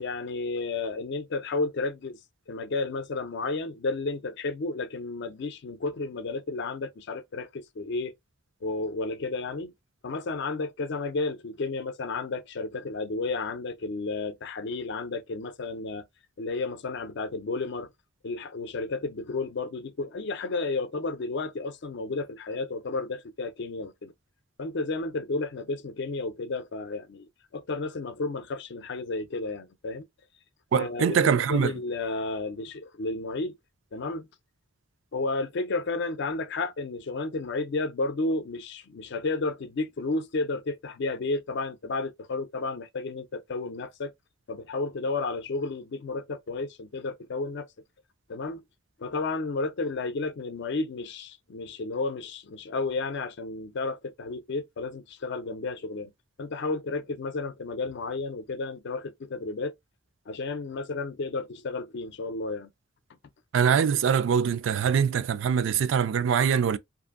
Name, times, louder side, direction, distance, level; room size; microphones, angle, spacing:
voice 1, 0.0-2.2 2.5-8.1 8.6-9.7 10.0-16.0 16.4-17.9 18.2-24.1 24.6-30.1 30.7-33.6 33.9-34.3 35.1-44.1 44.5-47.7 48.3-48.6 49.0-56.1 56.4-59.7 60.3-62.7, left 3 dB, 65° left, 0.5 m, -32 dB
voice 2, 30.7-31.7 63.5-66.8, right 7 dB, 75° right, 0.3 m, -23 dB
2.6 x 2.5 x 2.4 m
head